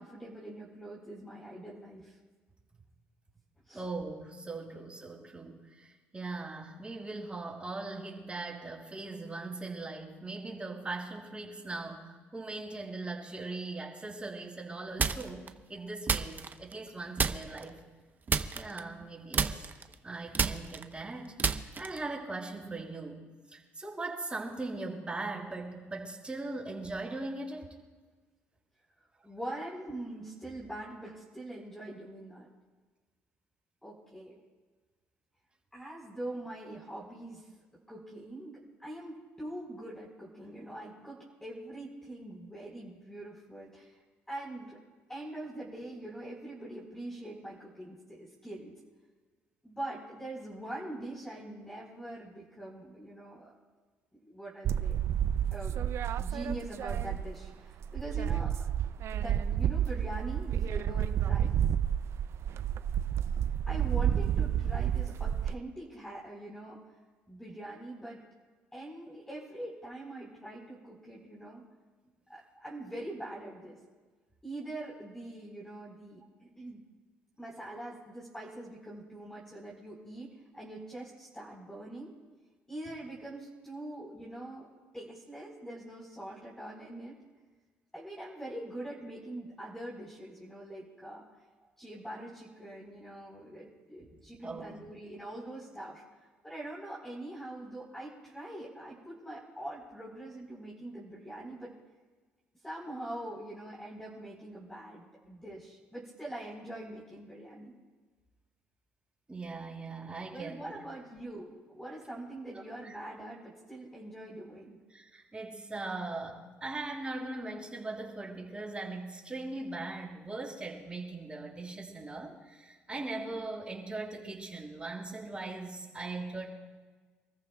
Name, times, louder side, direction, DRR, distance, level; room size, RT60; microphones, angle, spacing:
voice 1, 0.0-2.2 3.6-3.8 29.2-32.5 33.8-34.4 35.7-37.6 37.9-44.0 44.3-44.8 45.1-48.7 49.6-53.5 54.2-55.0 55.5-55.8 56.2-58.7 59.1-61.5 63.7-67.0 67.3-68.2 68.7-71.6 72.3-73.8 74.4-76.8 77.4-82.1 82.7-87.2 87.9-91.3 91.8-96.0 96.4-101.7 102.6-107.8 110.3-114.8, right 1 dB, 10° left, -4 dB, 4.4 m, -43 dB
voice 2, 3.7-17.8 18.5-19.7 20.0-23.2 23.5-27.8 94.0-94.1 94.4-94.8 109.3-110.8 112.5-112.9 114.9-126.5, right 2 dB, 20° right, -5 dB, 5.7 m, -40 dB
sound 1, 15.0-15.5 16.1-16.9 17.2-17.7 18.3-19.1 19.3-22.1, right 5 dB, 40° right, 0.9 m, -30 dB
sound 2, 54.6-57.5 57.8-65.5, right 9 dB, 60° right, 0.5 m, -30 dB
28.0 x 14.0 x 2.4 m, 1.4 s
supercardioid pair, 70°, 5 cm